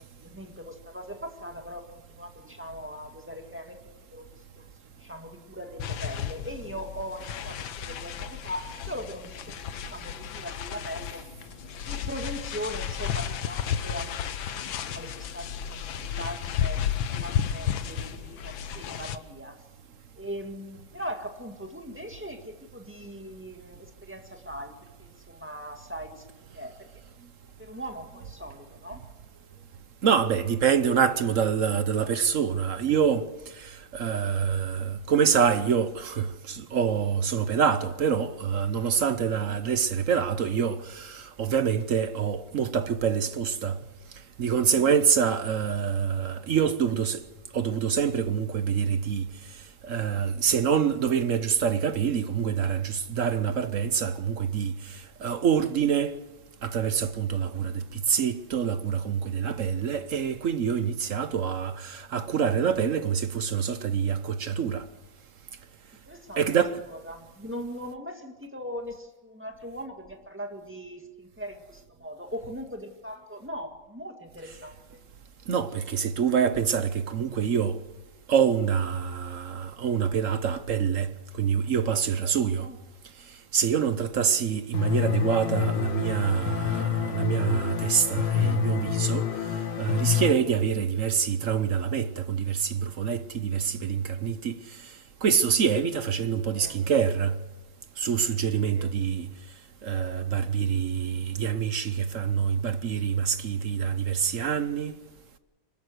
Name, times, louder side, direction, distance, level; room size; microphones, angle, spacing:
voice 1, 0.0-3.8 4.1-4.4 4.9-11.3 11.8-14.2 14.5-19.6 20.2-26.7 27.6-29.0 39.3-39.6 44.6-45.0 46.4-46.7 66.1-66.6 66.9-75.0 82.2-82.8 96.2-96.8 98.2-98.9, equal, 5° right, 1.9 m, -40 dB
sound 1, 5.8-19.2, left 9 dB, 90° left, 1.7 m, -33 dB
voice 2, 30.0-33.3 33.5-43.8 44.4-47.2 47.5-49.3 49.8-56.1 56.6-64.9 66.4-66.8 75.5-77.8 78.3-82.7 83.5-89.3 89.8-94.6 95.2-97.4 98.0-99.3 99.8-104.9, right 7 dB, 55° right, 1.0 m, -26 dB
sound 2, 84.7-90.3, left 10 dB, 70° left, 2.0 m, -28 dB
25.5 x 13.5 x 7.9 m
omnidirectional pair, 2.1 m